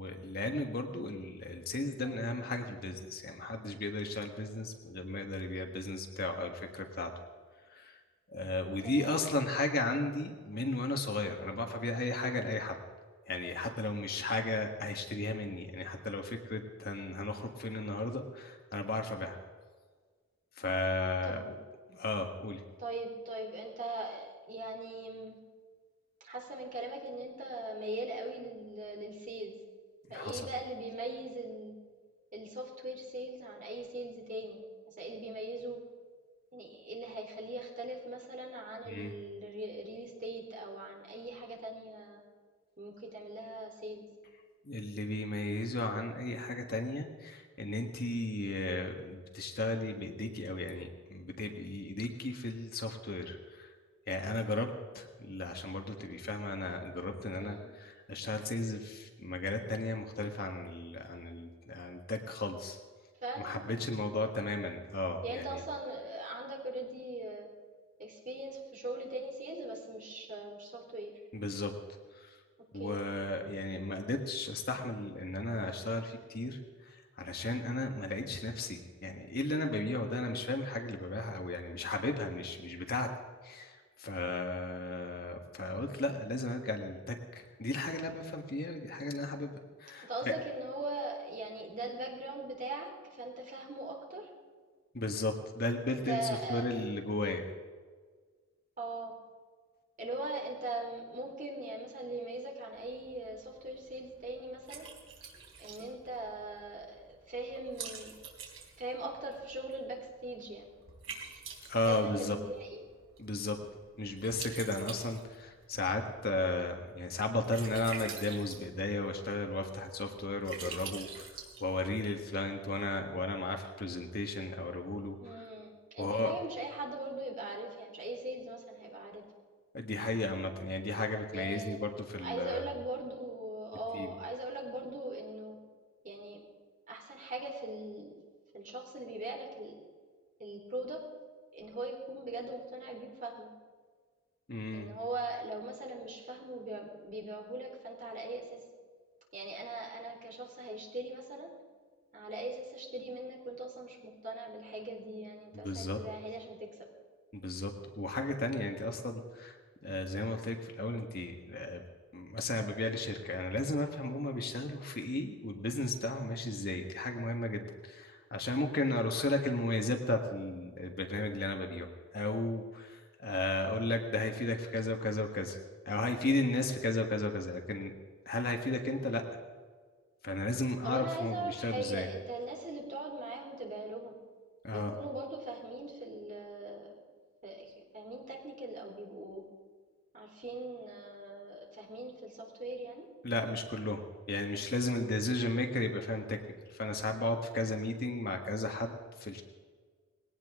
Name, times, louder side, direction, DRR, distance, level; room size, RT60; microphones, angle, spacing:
voice 1, 0.0-7.1 7.7-8.0 8.3-12.8 13.3-19.4 20.6-21.6 21.9-22.6 30.1-30.5 38.9-39.1 44.6-53.7 54.1-62.8 63.4-65.6 71.3-71.7 72.1-72.4 72.7-76.6 76.9-83.1 83.4-90.3 94.9-96.2 96.5-97.5 111.7-112.4 113.2-113.6 114.0-125.2 126.0-126.4 129.7-132.7 133.9-134.1 144.5-144.9 155.5-156.0 157.3-161.8 162.1-175.6 175.8-177.9 178.3-179.2 180.2-182.1 184.6-184.9 193.2-196.4 196.7-199.4, left 2 dB, 50° left, 4 dB, 1.6 m, -35 dB
voice 2, 8.8-9.2 21.2-21.5 22.8-25.4 26.2-29.6 30.1-31.8 32.3-35.8 36.5-42.2 42.8-44.1 57.4-57.7 63.2-63.6 65.2-67.5 68.0-71.1 72.7-73.0 90.1-94.3 96.1-96.8 98.8-99.1 100.0-104.9 105.6-108.1 108.8-110.7 111.9-112.8 125.2-129.2 131.3-131.8 132.2-135.6 136.0-136.5 136.9-138.1 138.5-139.8 140.4-141.0 141.5-143.5 144.7-148.6 149.3-151.5 152.1-156.7 180.8-184.1 184.7-186.9 187.4-189.4 190.1-193.1, right 2 dB, 40° right, 0 dB, 4.0 m, -41 dB
Liquid, 102.7-122.2, right 6 dB, 75° right, 3.5 m, -48 dB
20.5 x 18.0 x 3.7 m, 1.5 s
head